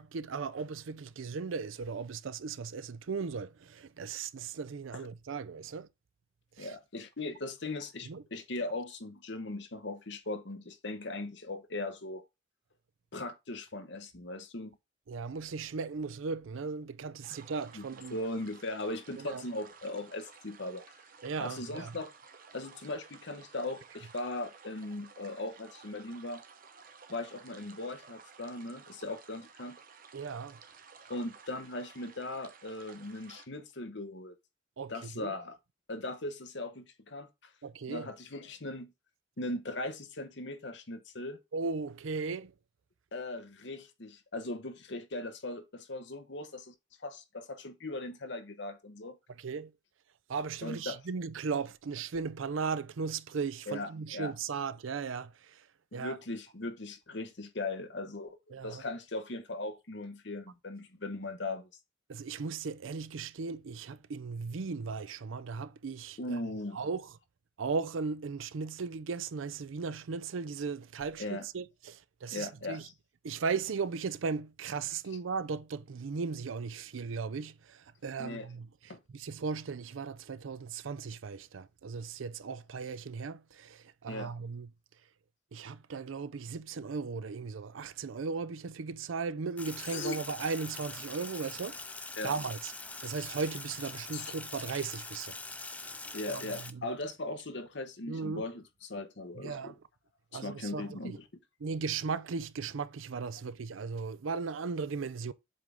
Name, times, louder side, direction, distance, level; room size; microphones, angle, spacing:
voice 1, 0.0-5.9 6.6-6.7 8.1-8.2 15.1-18.2 19.2-19.4 21.2-21.9 30.1-30.6 34.8-35.4 37.6-38.1 41.5-42.5 49.4-49.7 50.3-55.6 55.9-56.2 58.5-58.8 62.1-66.4 66.7-67.1 67.6-72.9 73.2-84.7 85.5-91.8 92.2-92.7 93.0-95.4 95.8-96.9 98.1-98.5 99.4-99.7 100.3-101.2 101.6-105.3, right 5 dB, 85° right, 0.5 m, -37 dB
voice 2, 6.6-12.2 13.1-14.8 17.7-17.8 18.1-20.8 21.4-22.1 22.5-26.4 27.1-29.8 31.1-34.3 34.9-35.6 35.9-37.5 37.9-38.9 39.4-41.4 43.1-46.7 47.0-49.2 50.6-51.0 53.7-54.3 55.9-58.4 58.6-61.7 66.2-66.8 71.2-71.5 72.3-72.9 78.2-78.5 78.9-79.0 84.1-84.3 89.9-90.2 92.2-92.3 94.1-94.3 96.1-99.7 100.3-101.3, left 2 dB, 65° left, 1.1 m, -39 dB
sound 1, 17.2-33.5, right 5 dB, 45° right, 0.8 m, -55 dB
Sink (filling or washing), 89.6-96.7, left 3 dB, 5° left, 0.4 m, -43 dB
7.7 x 3.9 x 3.5 m
head